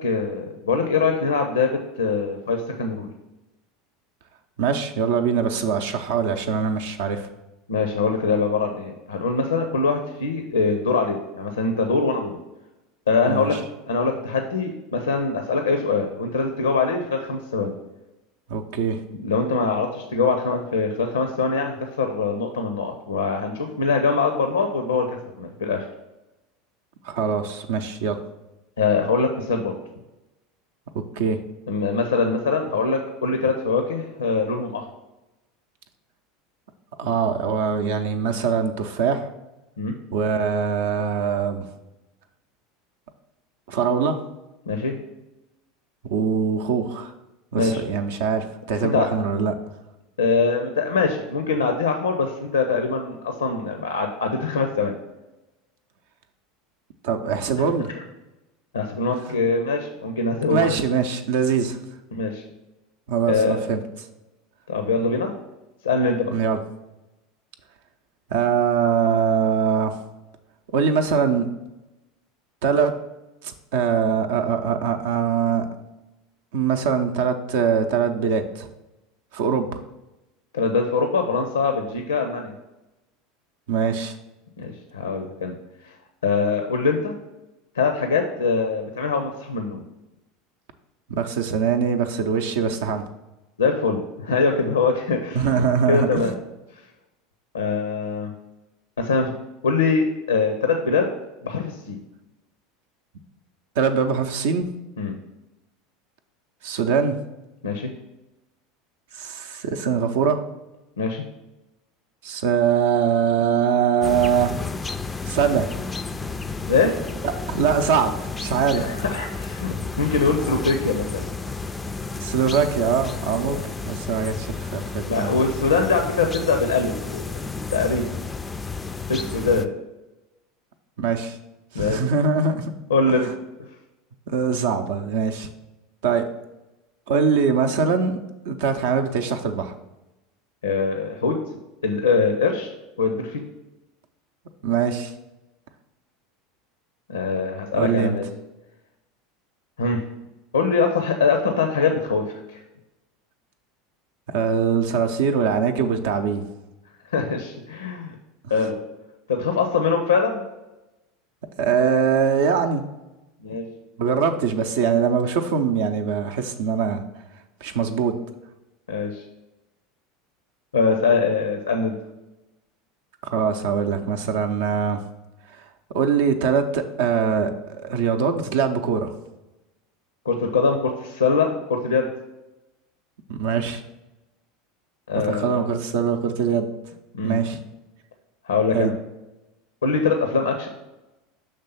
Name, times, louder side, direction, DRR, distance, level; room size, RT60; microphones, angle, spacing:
voice 1, 0.0-3.1 7.7-12.4 13.1-17.7 19.2-25.1 25.4-25.9 28.8-29.7 31.7-34.8 39.8-39.9 44.7-45.0 47.5-47.8 48.8-49.1 50.2-54.9 57.6-57.7 57.9-58.0 58.7-60.8 62.1-62.4 63.3-63.6 64.7-65.3 65.8-66.3 80.5-82.5 84.6-85.5 86.2-87.2 87.7-89.8 93.6-95.6 95.9-96.3 97.5-98.3 99.0-99.3 99.6-101.1 101.4-102.0 105.0-105.2 107.6-107.9 111.0-111.2 116.6-116.9 118.7-121.2 123.4-123.6 125.1-127.2 127.7-128.0 129.1-129.7 131.7-132.0 132.9-133.3 140.6-141.4 141.8-142.7 143.0-143.4 147.1-148.3 149.8-150.0 150.5-152.6 157.1-158.1 158.5-158.8 159.3-160.4 163.4-163.7 168.9-169.2 170.7-171.9 180.3-182.1 185.1-185.7 187.1-187.3 188.5-188.9 189.8-190.7, left 4 dB, 75° left, 5 dB, 0.5 m, -23 dB
voice 2, 4.6-7.3 13.2-13.6 18.5-19.0 27.0-28.2 31.2-31.4 37.0-39.3 40.1-41.6 43.7-44.2 46.0-47.1 47.5-49.5 57.0-57.9 60.5-61.8 63.1-63.8 66.3-66.6 68.3-69.9 70.7-71.5 72.6-72.9 73.4-75.7 76.5-78.7 79.3-79.8 83.7-84.1 91.1-93.0 95.3-96.3 103.8-104.7 106.6-107.2 109.1-110.4 112.2-114.5 115.2-115.7 117.2-118.9 122.2-125.3 131.0-131.4 131.7-132.7 134.3-135.5 136.0-136.3 137.1-138.2 138.5-139.7 144.6-145.1 147.7-148.2 154.3-156.4 161.6-162.8 164.0-167.0 167.6-168.1 173.2-175.0 175.9-179.1 183.3-183.8 185.2-186.7 187.2-187.6 188.7-188.9, right 6 dB, 60° right, 6 dB, 0.5 m, -22 dB
sound 1, 114.0-129.7, left 4 dB, 15° left, 0.3 m, -32 dB
6.6 x 3.3 x 5.5 m, 0.99 s
figure-of-eight pair, 75°, 0 cm